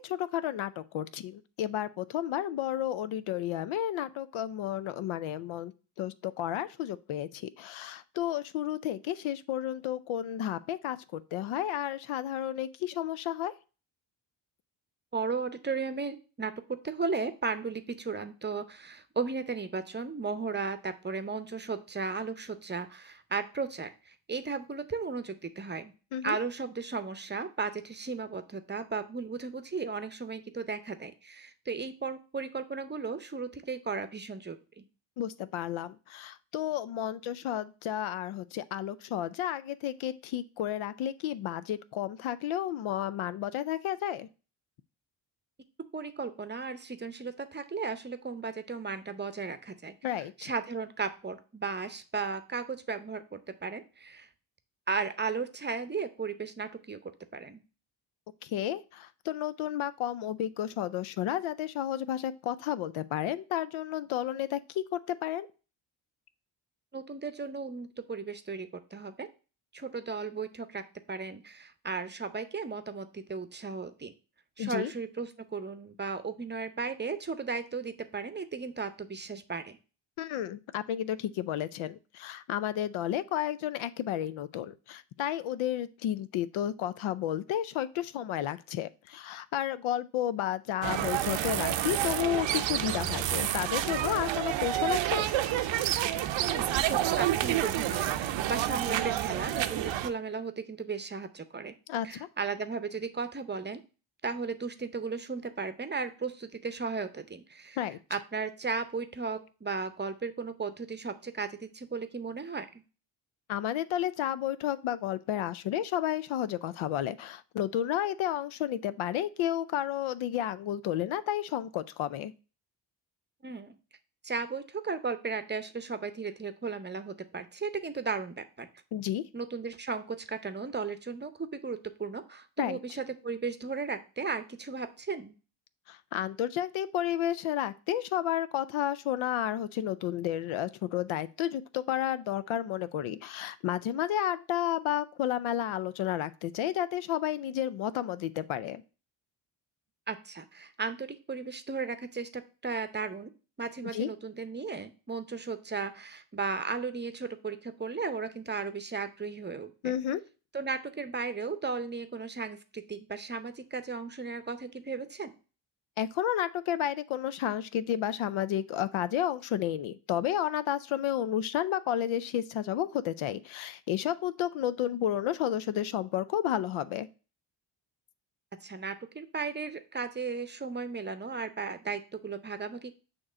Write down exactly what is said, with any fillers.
ছোটখাটো নাটক করছি। এবার প্রথমবার বড় অডিটোরিয়ামে নাটক আ মন মানে মঞ্চস্থ করার সুযোগ পেয়েছি। তো শুরু থেকে শেষ পর্যন্ত কোন ধাপে কাজ করতে হয় আর সাধারণে কি সমস্যা হয়? বড় অডিটোরিয়ামে নাটক করতে হলে পান্ডুলিপি চূড়ান্ত, অভিনেতা নির্বাচন, মহড়া, তারপরে মঞ্চসজ্জা, আলোকসজ্জা আর প্রচার এই ধাপগুলোতে মনোযোগ দিতে হয়। হুম, হুম। আলো শব্দের সমস্যা, বাজেটের সীমাবদ্ধতা বা ভুল বোঝাবুঝি অনেক সময় কিন্তু দেখা দেয়। তো এই পর- পরিকল্পনাগুলো শুরু থেকেই করা ভীষণ জরুরি। বুঝতে পারলাম। তো মঞ্চসজ্জা আর হচ্ছে আলোকসজ্জা আগে থেকে ঠিক করে রাখলে কি বাজেট কম থাকলেও ম মান বজায় থাকা যায়? একটু পরিকল্পনা আর সৃজনশীলতা থাকলে আসলে কম বাজেটেও মানটা বজায় রাখা যায়। রাইট। সাধারণ কাপড়, বাঁশ বা কাগজ ব্যবহার করতে পারেন। আর আলোর ছায়া দিয়ে পরিবেশ নাটকীয় করতে পারেন। ওকে। তো নতুন বা কম অভিজ্ঞ সদস্যরা যাতে সহজ ভাষায় কথা বলতে পারেন তার জন্য দলনেতা কি করতে পারেন? নতুনদের জন্য উন্মুক্ত পরিবেশ তৈরি করতে হবে। ছোট দল বৈঠক রাখতে পারেন আর সবাইকে মতামত দিতে উৎসাহ দিন। জি। সরাসরি প্রশ্ন করুন বা অভিনয়ের বাইরে ছোট দায়িত্বও দিতে পারেন। এতে কিন্তু আত্মবিশ্বাস বাড়ে। হুম, আপনি কিন্তু ঠিকই বলেছেন। আমাদের দলে কয়েকজন একেবারেই নতুন। তাই ওদের চিন্তিত কথা বলতে স একটু সময় লাগছে। আর গল্প বা চা বৈঠকে রাখি তবুও কিছু দ্বিধা থাকে। তাদের জন্য আর কোনো কৌশল আছে? ছোট আলোচনা গ্রুপ বা সংলাপের খেলা নতুনদের খোলামেলা হতে কিন্তু বেশ সাহায্য করে। আচ্ছা। আলাদাভাবে যদি কথা বলেন, তাহলে দুশ্চিন্তাগুলো শুনতে পারবেন আর প্রস্তুতিতে সহায়তা দিন। রাইট। আপনার চা বৈঠক বা গল্পের কোনো পদ্ধতি সবচেয়ে কাজে দিচ্ছে বলে কি মনে হয়? আমাদের দলে চা বৈঠক বা গল্পের আসরে সবাই সহজে কথা বলে। নতুনরা এতে অংশ নিতে পারে, কেউ কারো দিকে আঙ্গুল তোলে না, তাই সংকোচ কমে। হুম। চা বৈঠক আর গল্পের আড্ডায় আসলে সবাই ধীরে ধীরে খোলামেলা হতে পারছে। এটা কিন্তু দারুণ ব্যাপার। জি। নতুনদের সংকোচ কাটানো দলের জন্য খুবই গুরুত্বপূর্ণ। তো রাইট। ভবিষ্যতে পরিবেশ ধরে রাখতে আর কিছু ভাবছেন? আন্তর্জাতিক পরিবেশ রাখতে সবার কথা শোনা আর হচ্ছে নতুনদের আহ, ছোট দায়িত্ব যুক্ত করার দরকার মনে করি। মাঝে মাঝে আড্ডা বা খোলামেলা আলোচনা রাখতে চাই যাতে সবাই নিজের মতামত দিতে পারে। আচ্ছা, আন্তরিক পরিবেশ ধরে রাখার চেষ্টাটা দারুণ। মাঝে, জি। মাঝে নতুনদের নিয়ে মঞ্চসজ্জা বা আলো নিয়ে ছোট পরীক্ষা করলে ওরা কিন্তু আরো বেশি আগ্রহী হয়ে উঠবে। হুম, হুম। তো নাটকের বাইরেও দল নিয়ে কোনো সাংস্কৃতিক বা সামাজিক কাজে অংশ নেওয়ার কথা কি ভেবেছেন? এখনো নাটকের বাইরে কোনো সাংস্কৃতিক বা সামাজিক আহ, কাজে অংশ নেইনি, তবে অনাথ আশ্রমে অনুষ্ঠান বা কলেজের স্বেচ্ছাসেবক হতে চাই। এসব উদ্যোগ নতুন পুরনো সদস্যদের সম্পর্ক ভালো হবে। আচ্ছা, নাটকের বাইরের কাজে সময় মেলানো আর বা দায়িত্বগুলো ভাগাভাগি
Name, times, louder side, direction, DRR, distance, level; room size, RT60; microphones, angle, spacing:
voice 1, 0.0-5.7 6.0-13.5 26.1-26.4 35.2-44.3 50.0-50.5 58.4-65.5 74.6-74.9 80.2-95.3 101.9-102.3 107.8-108.0 113.5-122.3 128.9-129.2 132.6-132.8 135.9-148.8 153.9-154.1 159.8-160.2 166.0-177.1, left 11 dB, 85° left, 14 dB, 0.6 m, -32 dB
voice 2, 15.1-25.9 26.2-34.8 45.9-54.3 54.9-57.6 66.9-69.3 69.7-70.8 71.1-74.1 74.6-79.8 96.5-101.7 102.0-103.8 104.2-107.8 108.1-112.7 123.4-123.7 124.2-128.7 129.3-135.3 150.1-153.3 153.6-159.9 160.5-165.3 178.6-182.9, right 4 dB, 20° right, 11 dB, 0.6 m, -35 dB
sound 1, 90.8-100.1, right 12 dB, 70° right, 0.6 m, -29 dB
6.4 x 3.0 x 4.8 m, 0.33 s
cardioid pair, 80°, 47 cm